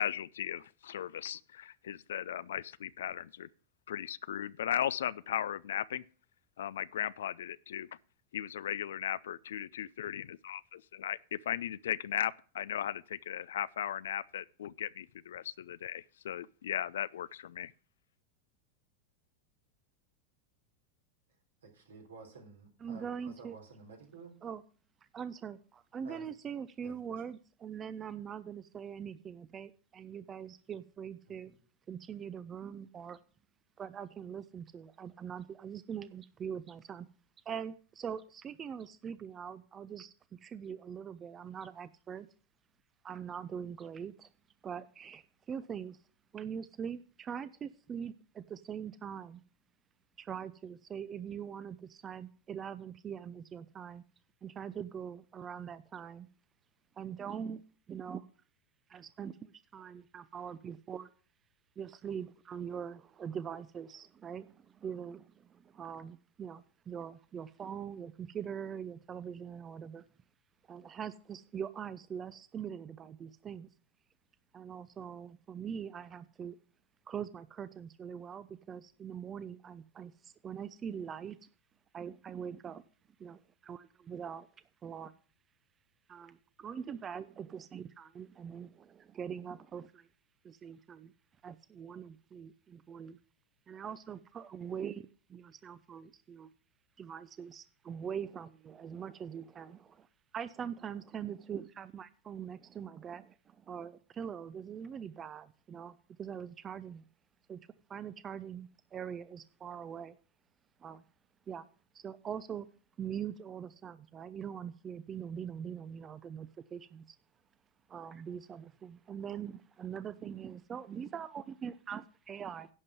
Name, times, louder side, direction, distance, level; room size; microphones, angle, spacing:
voice 1, 0.0-3.5 3.9-6.0 6.6-7.9 8.3-17.7, left 10 dB, 75° left, 0.4 m, -37 dB
voice 2, 21.6-24.4 26.0-26.3 26.8-27.0 31.4-31.5, right 4 dB, 85° right, 3.5 m, -52 dB
voice 3, 22.8-23.6 24.4-24.6 25.1-31.5 31.9-33.2 33.8-37.1 37.5-42.3 43.0-44.3 44.6-46.0 46.3-49.4 50.2-54.0 54.4-56.3 57.0-57.6 57.9-58.3 58.9-61.1 61.8-70.0 70.7-73.7 74.5-76.6 77.1-81.5 81.9-82.8 83.2-84.5 84.8-85.1 86.1-90.1 90.4-91.1 91.4-93.2 93.7-96.5 97.0-100.1 100.3-107.1 107.5-107.6 107.9-110.2 110.8-111.0 111.5-111.7 111.9-112.7 113.0-117.2 117.9-122.7, right 8 dB, 30° right, 0.5 m, -43 dB
11.0 x 5.3 x 7.5 m
hypercardioid pair, 95°, 0 cm